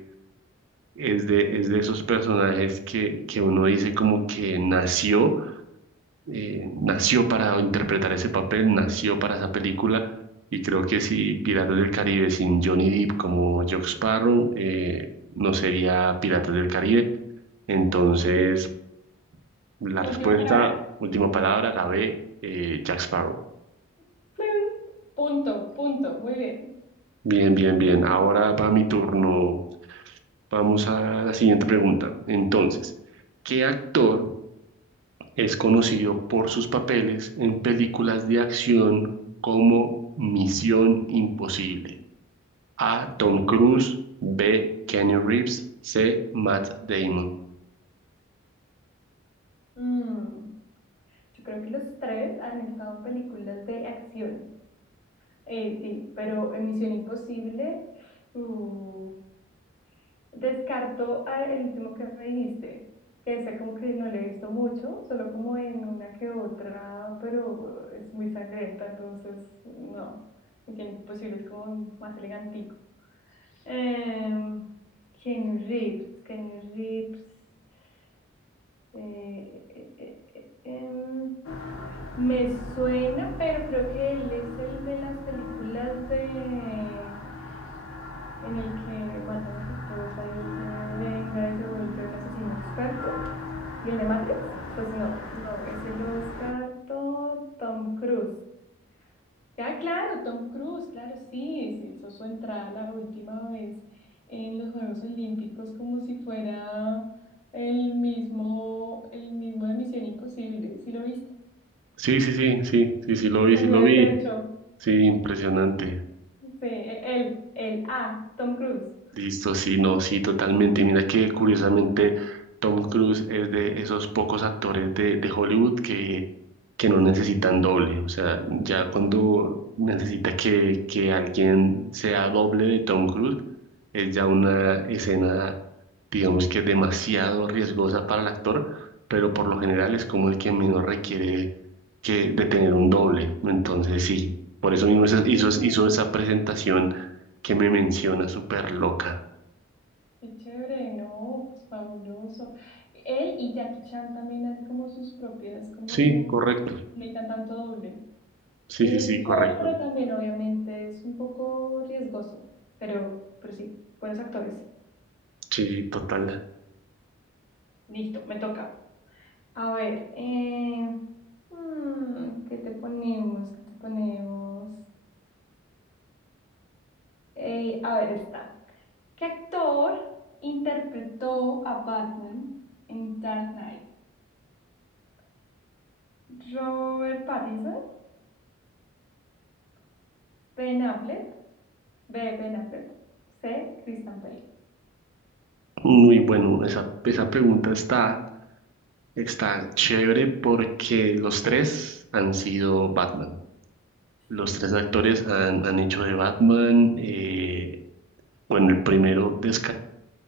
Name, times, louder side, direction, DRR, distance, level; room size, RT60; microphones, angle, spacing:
voice 1, 1.0-5.5 6.3-10.0 10.5-15.1 15.4-17.0 17.7-18.7 19.8-20.7 21.0-22.2 22.4-23.4 27.2-29.6 29.9-30.0 30.5-32.9 33.5-34.3 35.4-39.1 39.4-39.9 40.2-41.9 42.8-43.9 44.2-47.3 112.0-114.1 114.8-116.0 119.2-126.2 126.8-133.3 133.9-135.5 136.1-138.8 139.1-141.5 142.0-144.3 144.6-147.1 147.4-149.2 155.9-156.8 158.7-159.5 165.5-166.4 195.8-198.2 199.2-203.3 204.3-207.7 208.5-209.7, right 4 dB, 65° right, 8 dB, 0.3 m, -22 dB
voice 2, 20.0-20.7 24.4-24.7 25.2-26.6 43.2-43.4 49.8-50.5 51.4-54.4 55.5-59.1 60.3-62.8 63.3-69.4 69.6-70.2 70.7-72.6 73.7-74.6 75.2-76.0 76.3-77.0 78.9-80.1 80.6-81.3 81.8-87.6 88.4-93.1 93.8-94.4 94.7-98.3 99.6-103.7 104.3-107.0 107.5-111.2 113.5-114.4 116.4-118.8 145.2-145.8 150.2-151.5 151.7-156.3 156.9-158.0 158.8-162.4 162.8-163.7 164.0-164.5 167.9-168.7 169.1-169.3 169.5-170.9 171.5-173.5 173.8-174.7 177.4-178.5 179.2-180.0 180.4-182.5 182.9-183.8 186.3-187.8 190.6-191.2 192.1-192.8 193.4-194.4 204.4-204.6, equal, 35° left, -2 dB, 0.9 m, -31 dB
sound 1, 81.4-96.5, left 2 dB, 80° left, 0.5 m, -37 dB
5.4 x 2.1 x 2.2 m, 0.83 s
head